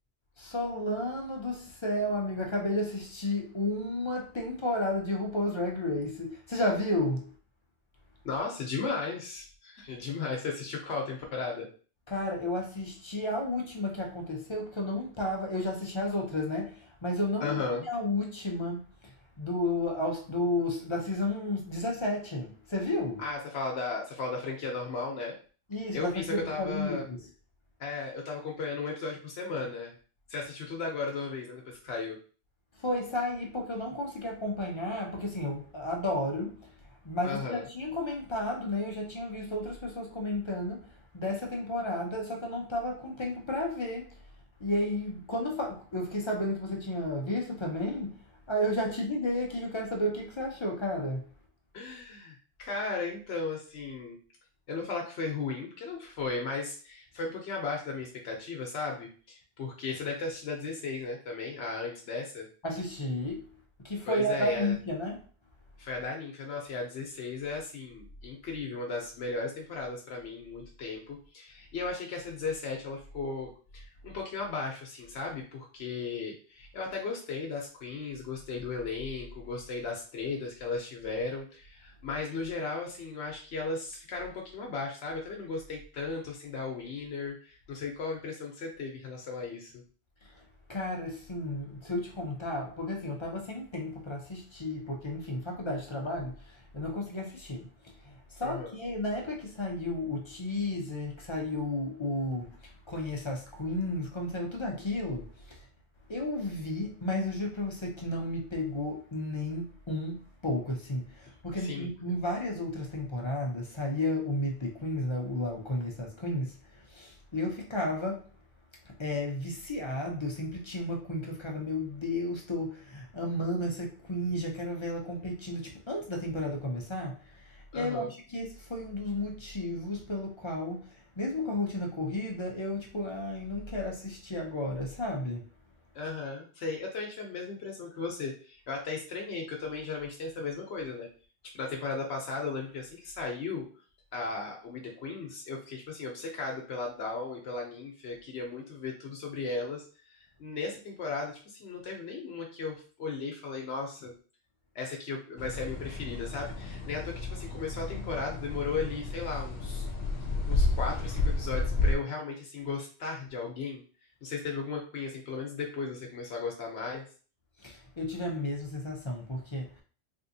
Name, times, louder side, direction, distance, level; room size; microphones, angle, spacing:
voice 1, 0.4-7.3 12.1-23.2 25.7-27.3 32.8-36.6 37.0-40.8 41.1-44.1 44.6-48.2 48.5-51.3 62.6-63.4 63.8-65.2 90.7-105.6 106.1-118.3 118.9-130.9 131.2-135.4 167.6-169.7, left 1 dB, 35° left, 0.6 m, -32 dB
voice 2, 8.2-11.7 17.4-17.9 23.2-25.4 25.9-27.1 27.8-30.0 30.3-32.2 37.2-37.6 51.7-54.2 54.7-62.5 64.0-64.8 65.8-89.8 98.4-98.7 111.6-111.9 127.7-128.1 135.9-141.1 141.5-143.7 144.1-154.1 154.7-159.9 160.5-163.8 164.2-167.1, left 4 dB, 90° left, 1.0 m, -36 dB
sound 1, 155.4-162.0, left 2 dB, 65° left, 0.8 m, -31 dB
3.5 x 2.7 x 2.6 m
omnidirectional pair, 1.1 m